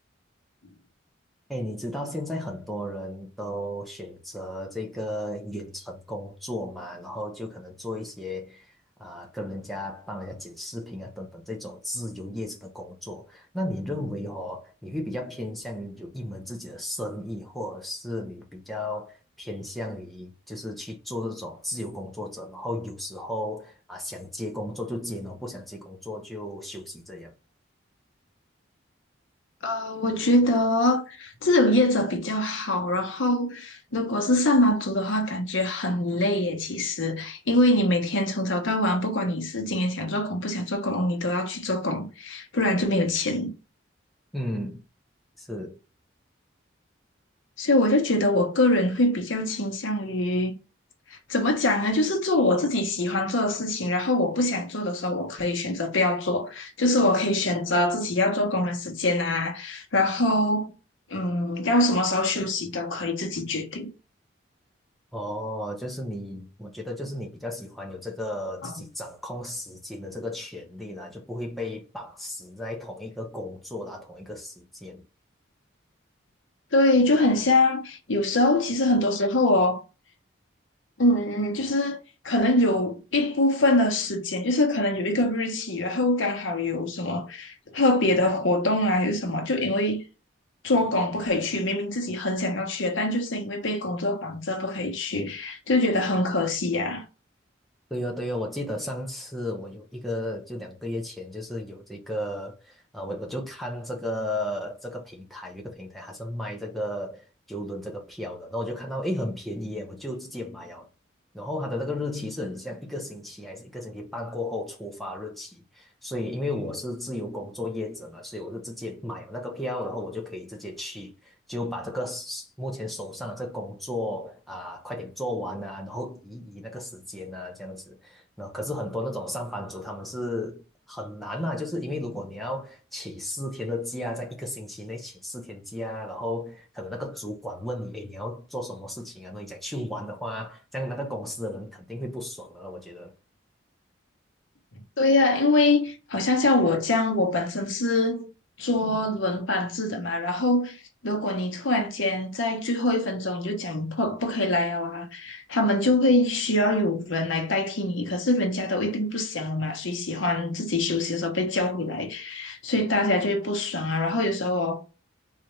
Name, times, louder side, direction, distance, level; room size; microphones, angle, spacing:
voice 1, 1.5-27.3 44.3-44.8 45.4-45.8 65.1-75.1 97.9-110.9 111.3-143.1, left 1 dB, ahead, 0.6 m, -34 dB
voice 2, 29.6-43.5 47.6-50.5 51.3-60.7 61.1-63.9 68.6-68.7 76.7-79.8 81.0-82.0 82.2-90.0 90.6-97.0 145.0-148.3 148.6-150.8 151.0-164.8, left 2 dB, 80° left, 0.9 m, -24 dB
4.2 x 2.4 x 3.0 m
head